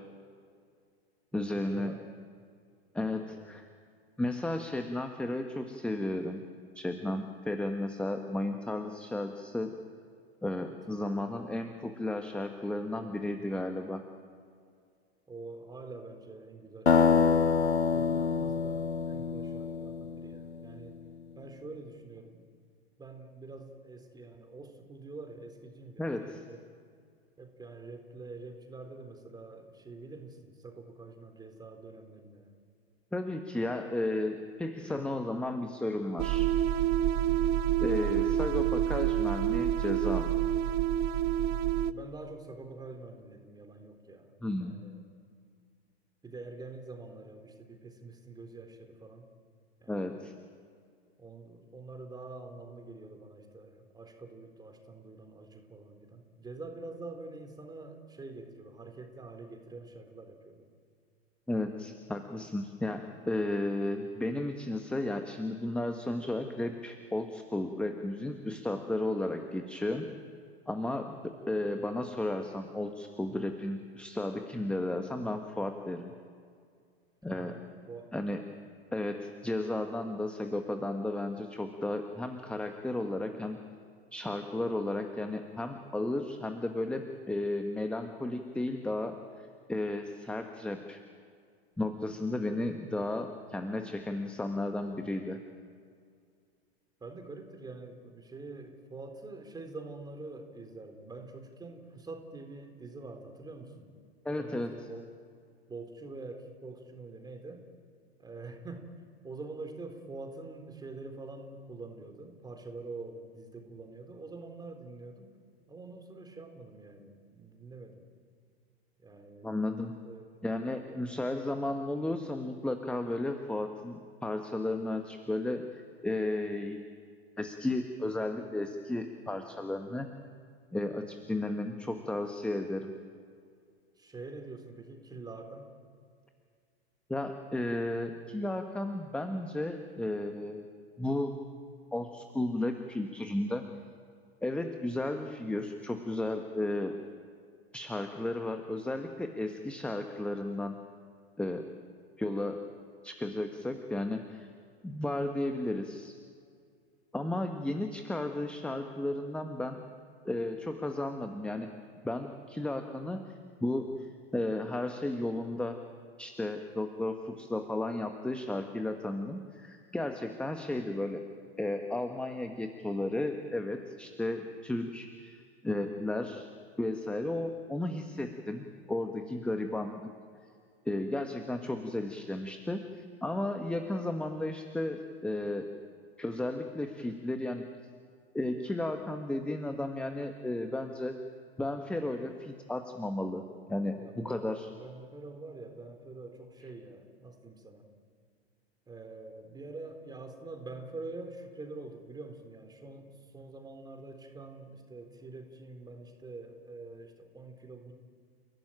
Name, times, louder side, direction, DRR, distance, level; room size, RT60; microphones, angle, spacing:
voice 1, 1.3-1.9 2.9-3.6 4.2-6.4 6.7-9.7 10.4-14.0 26.0-26.4 33.1-36.5 37.8-40.3 44.4-44.7 49.9-50.3 61.5-70.1 70.7-76.1 77.2-77.5 78.1-78.4 78.9-83.6 84.1-91.0 91.8-95.4 104.2-104.7 119.4-120.0 120.4-126.8 127.4-130.1 130.7-132.9 137.1-140.7 141.0-141.3 141.9-143.6 144.4-146.9 147.7-150.8 151.4-151.7 152.2-152.6 153.0-154.5 154.8-156.1 157.1-159.8 160.2-161.7 162.0-163.3 163.6-165.8 166.2-171.2 171.6-176.5 176.8-180.1 180.8-185.7 186.2-187.6 188.3-191.1 191.6-193.4 193.7-194.7, left 1 dB, 5° left, 5 dB, 1.7 m, -34 dB
voice 2, 3.2-3.6 10.7-11.4 15.3-21.0 21.4-22.4 23.0-26.6 27.4-32.5 34.8-35.1 37.9-38.4 41.9-44.3 44.6-45.0 46.2-49.2 49.8-50.1 51.2-60.7 77.3-78.1 97.0-103.9 104.3-105.1 105.7-107.7 108.2-108.9 109.2-115.3 115.7-118.0 119.0-119.5 120.0-120.3 120.9-121.0 134.0-135.7 194.0-197.9 198.9-207.9, right 3 dB, 10° right, 5 dB, 4.0 m, -46 dB
sound 1, 16.9-20.6, left 5 dB, 85° left, 0.6 m, -26 dB
sound 2, 36.2-41.9, right 11 dB, 30° right, 0.9 m, -28 dB
30.0 x 17.5 x 9.0 m, 2.2 s
figure-of-eight pair, 95°, 32 cm